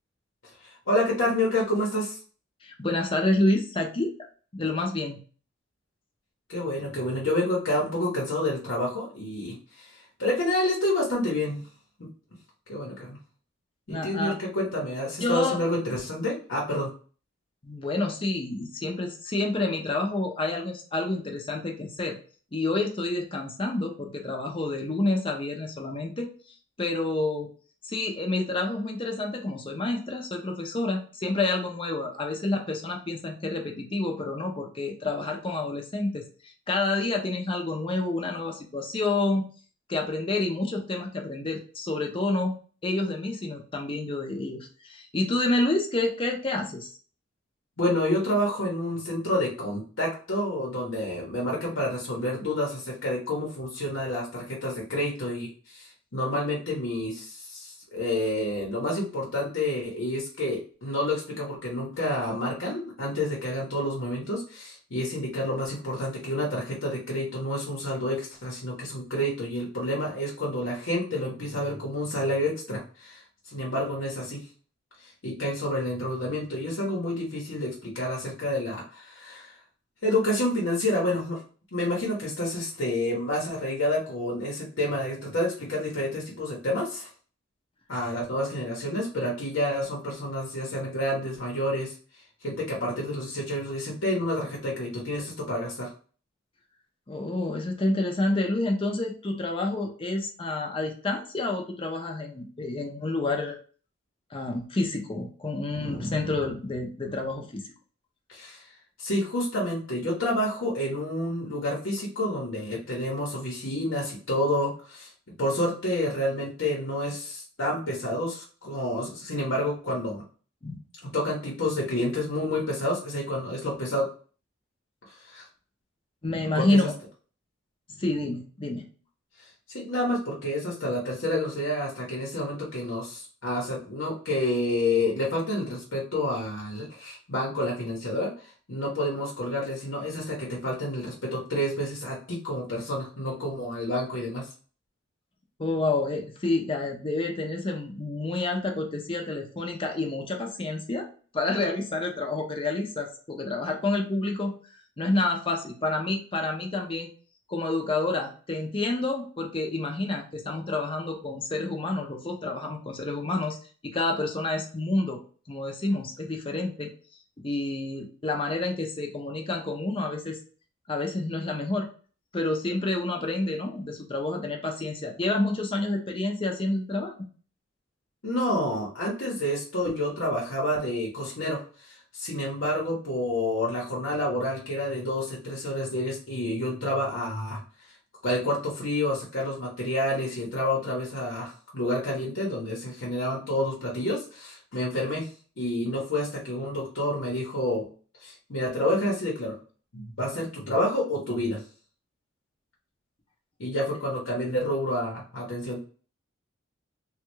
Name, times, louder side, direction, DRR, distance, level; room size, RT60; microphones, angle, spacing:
voice 1, 0.6-2.2 6.5-11.6 12.0-12.1 12.7-13.2 13.9-16.9 47.8-74.4 75.0-79.6 80.0-81.4 81.7-87.1 87.9-91.9 92.4-95.9 108.3-108.6 109.0-115.1 115.4-120.2 121.0-124.1 125.1-125.5 126.5-126.9 129.7-144.5 178.2-187.6 188.2-195.3 195.6-197.8 198.2-199.5 199.9-201.6 203.6-205.8, left 1 dB, 80° left, -3 dB, 0.9 m, -29 dB
voice 2, 2.6-4.1 4.5-5.2 13.9-14.3 15.2-15.6 17.6-22.2 22.5-26.3 26.8-27.5 27.8-39.4 39.9-42.5 42.8-47.0 97.1-103.6 104.3-107.7 120.6-120.8 126.2-126.9 127.9-128.9 145.6-151.1 151.3-154.5 155.0-157.1 157.5-163.6 163.8-165.2 165.5-166.9 167.4-170.4 170.9-171.9 172.3-177.1, left 2 dB, 25° left, 2 dB, 0.6 m, -29 dB
3.2 x 2.3 x 3.0 m, 0.40 s
head